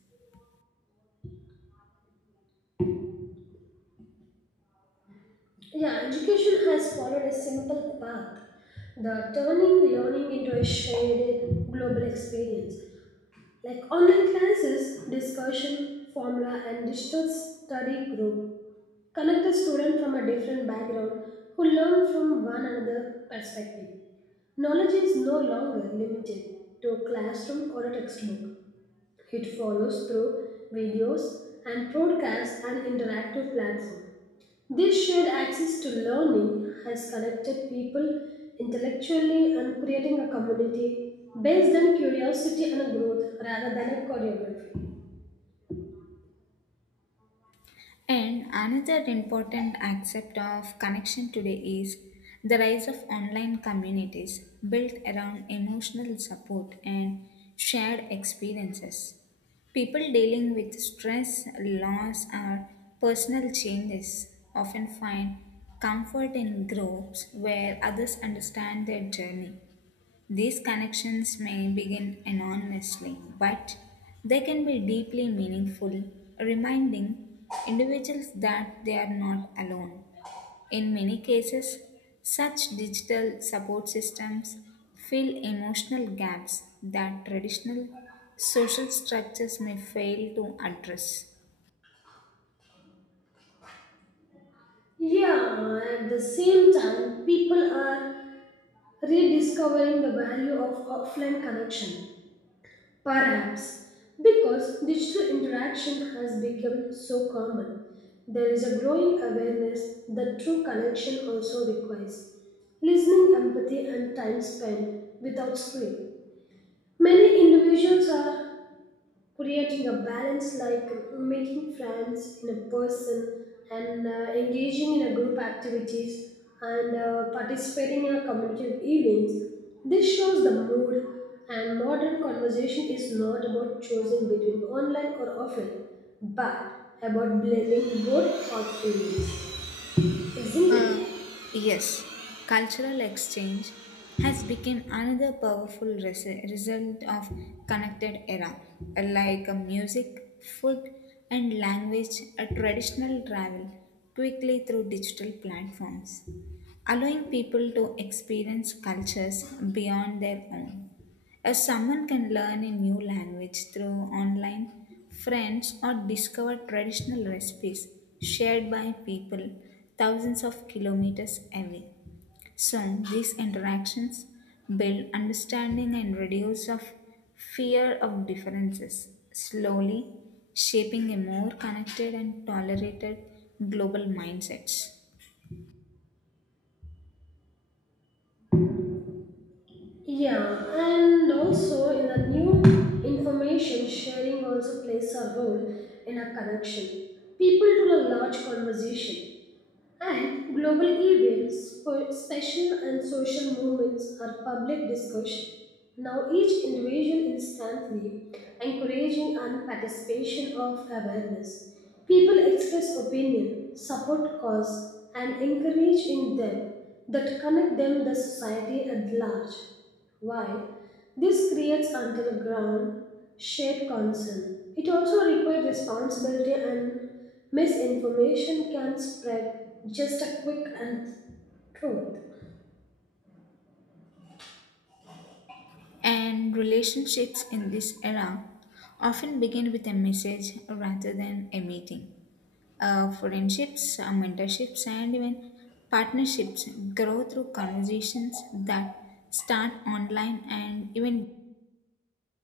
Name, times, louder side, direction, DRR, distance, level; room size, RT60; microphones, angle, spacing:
voice 1, 5.7-8.3 8.7-12.7 13.6-15.9 16.1-17.4 17.7-18.4 19.1-21.2 21.6-23.9 24.6-26.5 26.8-28.4 29.3-30.3 30.7-31.3 31.6-34.0 34.7-38.1 38.6-41.0 41.3-44.9 45.7-45.8 77.5-77.7 80.2-80.4 88.4-88.7 93.6-93.7 95.0-98.1 99.0-102.0 103.0-103.7 104.2-107.7 108.3-109.8 110.1-112.4 112.8-114.9 115.2-115.9 117.0-118.5 119.4-123.3 123.7-126.2 126.6-129.3 129.8-131.0 131.5-135.7 136.2-136.6 137.0-139.4 140.0-140.9 144.2-144.3 152.5-152.6 156.3-156.4 168.2-168.3 188.5-189.2 189.7-196.9 197.4-199.2 200.0-205.4 206.0-211.6 212.1-214.8 215.1-216.6 217.1-219.6 220.2-220.6 221.2-222.9 223.4-224.5 224.8-227.0 227.5-229.5 229.8-231.0 231.8-232.0 234.4-234.5 235.0-235.3 247.6-247.7 248.3-248.4 249.4-249.5, left 1 dB, 5° left, -4 dB, 1.4 m, -26 dB
voice 2, 47.8-52.0 52.2-57.2 57.6-59.1 59.7-62.7 63.0-64.2 64.5-65.4 65.8-69.5 70.3-73.8 74.2-76.1 76.4-77.2 77.7-80.2 80.7-81.8 82.3-84.5 85.0-87.9 88.4-91.2 140.7-141.0 141.5-142.0 142.5-143.7 144.2-147.3 147.7-148.6 149.0-150.1 150.4-150.8 151.3-153.7 154.2-156.2 156.9-160.9 161.4-164.7 165.2-167.8 168.2-169.5 170.0-171.9 172.6-174.2 174.7-176.9 177.4-179.0 179.3-180.1 180.6-183.2 183.6-184.9 236.0-238.4 238.8-242.1 242.8-245.4 245.9-248.9 249.3-251.2, left 4 dB, 65° left, 14 dB, 0.5 m, -29 dB
sound 1, 137.2-144.8, right 1 dB, 25° right, 4.1 m, -43 dB
16.0 x 9.6 x 3.8 m, 1.1 s
head